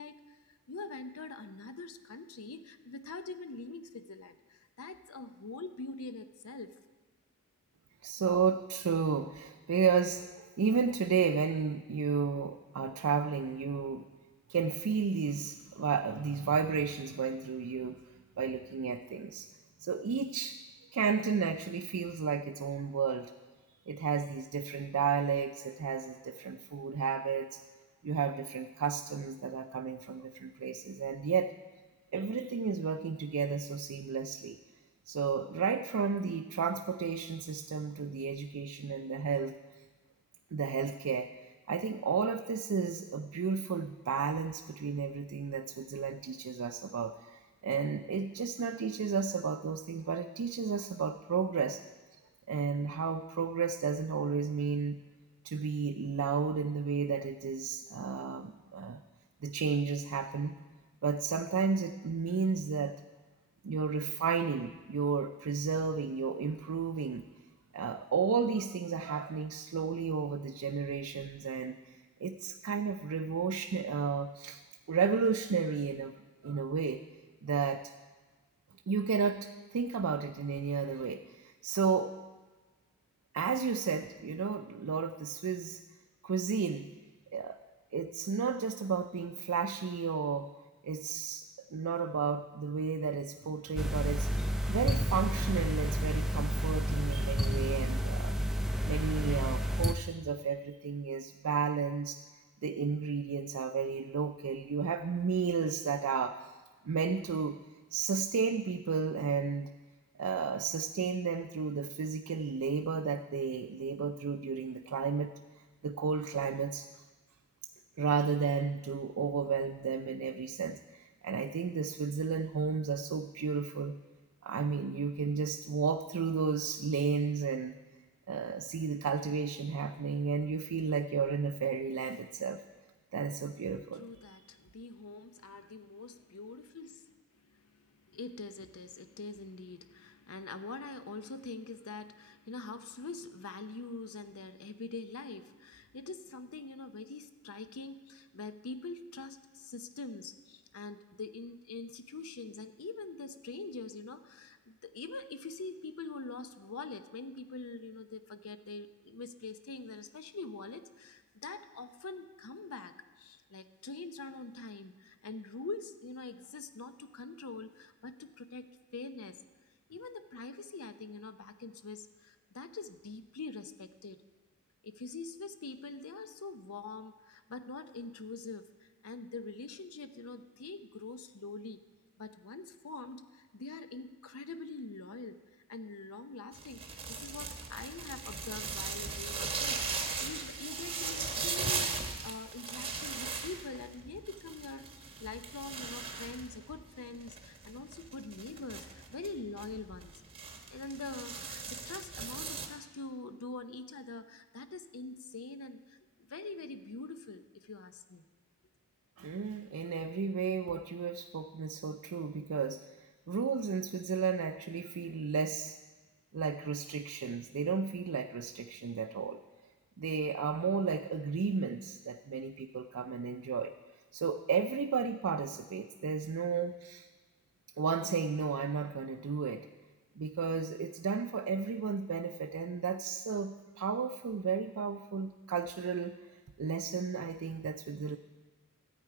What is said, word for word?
like you have entered another country without even leaving Switzerland. That's a whole beauty in itself. So true. Because even today, when you are traveling, you can feel these vi- these vibrations going through you by looking at things. So each canton actually feels like its own world. It has these different dialects. It has these different food habits. You have different customs that are coming from different places, and yet everything is working together so seamlessly. So, right from the transportation system to the education and the health, the healthcare, I think all of this is a beautiful balance between everything that Switzerland teaches us about. And it just not teaches us about those things, but it teaches us about progress and how progress doesn't always mean to be loud in the way that it is, um, uh, the changes happen, but sometimes it means that you're refining, you're preserving, you're improving. Uh, all these things are happening slowly over the generations, and it's kind of revolution, uh, revolutionary in a in a way that you cannot think about it in any other way. So as you said, you know, a lot of the Swiss cuisine, uh, it's not just about being flashy, or it's not about the way that it's portrayed, but it's very functional, it's very comforting in many way, and uh, many uh, portions of everything is balanced. The ingredients are very local. You have meals that are meant to sustain people and uh, sustain them through the physical labor that they labor through during the climate, the cold climates, rather than to overwhelm them in every sense. And I think the Switzerland homes are so beautiful. I mean, you can just walk through those lanes and uh, see the cultivation happening, and you feel like you're in a fairyland itself. That is so beautiful. True that the homes are the most beautiful. It is, it is, it is indeed. And uh, what I also think is that, you know, how Swiss values and their everyday life, it is something, you know, very striking where people trust systems and the in- institutions and even the strangers, you know. The, even if you see people who lost wallets, many people, you know, they forget they misplaced things, and especially wallets that often come back, like trains run on time and rules, you know, exist not to control but to protect fairness. Even the privacy, I think, you know, back in Swiss, that is deeply respected. If you see Swiss people, they are so warm but not intrusive, and the relationships, you know, they grow slowly, but once formed, they are incredibly loyal and long lasting. This is what I have observed while being in Swiss. You, you get, you know, so many uh, interactions with people, and they become your lifelong, you know, friends, good friends, and also good neighbors, very loyal ones. And the, the trust, amount of trust you do on each other, that is insane and very, very beautiful, if you ask me. Mm, in every way, what you have spoken is so true, because rules in Switzerland actually feel less like restrictions. They don't feel like restrictions at all. They are more like agreements that many people come and enjoy. So everybody participates. There's no one saying, no, I'm not going to do it, because it's done for everyone's benefit. And that's a powerful, very powerful cultural lesson, I think, that's with the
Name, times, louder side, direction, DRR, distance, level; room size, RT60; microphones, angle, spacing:
voice 1, 0.0-6.8 134.0-137.0 137.3-169.4 169.9-174.2 174.8-181.8 182.2-185.4 185.7-200.1 200.7-208.2, left 3 dB, 75° left, 11 dB, 0.7 m, -44 dB
voice 2, 8.0-14.0 14.5-18.0 18.4-19.5 19.8-20.6 20.9-23.3 23.9-27.6 28.0-31.5 32.1-34.6 35.1-39.6 40.5-41.3 41.7-51.8 52.5-55.0 55.4-59.0 59.4-60.6 61.0-62.9 63.6-67.2 67.7-71.8 72.2-74.6 74.9-76.1 76.4-77.0 77.4-77.9 78.9-82.1 83.3-85.8 86.2-86.9 87.3-87.6 87.9-90.5 90.8-91.4 91.7-98.3 98.8-102.2 102.6-106.5 106.8-107.6 107.9-109.7 110.2-115.3 115.8-116.9 118.0-124.0 124.4-127.8 128.3-132.6 133.1-134.1 209.2-212.8 213.3-215.8 216.3-219.4 220.0-223.7 224.1-227.1 227.8-229.7 230.2-236.1 236.6-238.2, right 6 dB, 75° right, 6 dB, 0.4 m, -32 dB
sound 1, 93.8-99.9, equal, ahead, 0.4 m, -31 dB
sound 2, 186.5-202.7, right 5 dB, 25° right, 1.0 m, -38 dB
14.0 x 8.3 x 4.8 m, 1.4 s
head